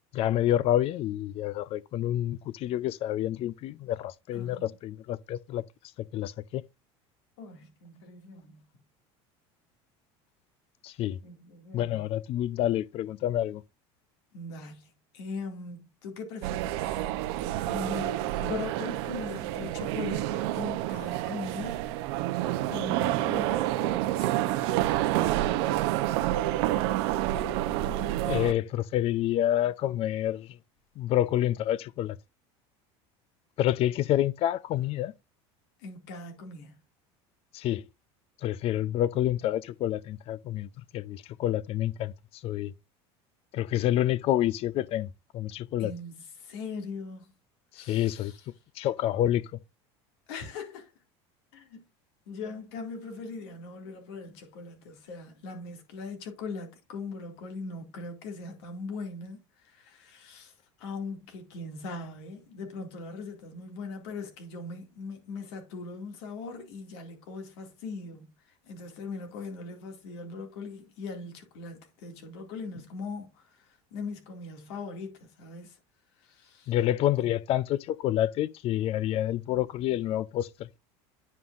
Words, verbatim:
Ya me dio rabia y agarré con un cuchillo que estaba bien limpio y me raspé y me Ajá. raspé y me raspé hasta, la, hasta que la saqué. Uy, qué impresión. Sí. Qué Bueno, impresión. ahora tú dale, pregúntame algo. Dale. Em, ¿tú qué prefieres? Mm, ¿conocer los planetas ocho planetas que no tenemos vida o los planetas que no tenemos vida? Eh, preferiría comer brócoli untado de chocolate. Pero tiene que ser en cada comida. En cada comida. Sí, prefiero el brócoli untado de chocolate en cada comida porque a mí el chocolate me encanta. Soy, creo que es el único vicio que tengo, comer chocolate. ¿En serio? Sí, soy cho- chocajólico. Yo en cambio preferiría no volver a probar el chocolate. O sea, la mezcla de chocolate con brócoli no creo que sea tan buena. Aunque quién sabe, de pronto la receta es muy buena, pero es que yo me, me, me saturo de un sabor y ya le cojo es fastidio. Entonces termino cogiéndole fastidio al brócoli y al chocolate. De hecho, el brócoli no es como de mis comidas favoritas, ¿sabes? Yo le pondría tanto chocolate que haría del brócoli el nuevo postre.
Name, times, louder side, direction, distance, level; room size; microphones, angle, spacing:
voice 1, 0.1-5.6 6.1-6.6 10.8-11.2 11.7-13.6 28.3-30.5 31.0-32.2 33.6-35.1 37.5-37.8 38.4-42.1 42.4-42.7 43.5-45.9 47.8-48.3 48.8-49.5 76.7-80.7, left 12 dB, 45° left, 0.4 m, -28 dB
voice 2, 4.3-4.8 7.4-8.6 11.2-12.1 14.3-16.8 17.2-17.4 17.7-21.8 22.6-24.8 35.8-36.7 45.8-47.3 47.7-48.5 50.3-50.9 51.5-51.8 52.3-75.8 76.2-76.8 77.2-77.3, left 4 dB, 80° left, 2.2 m, -40 dB
sound 1, 16.4-28.5, right 14 dB, 75° right, 0.7 m, -28 dB
9.5 x 5.4 x 2.5 m
supercardioid pair, 125°, 14 cm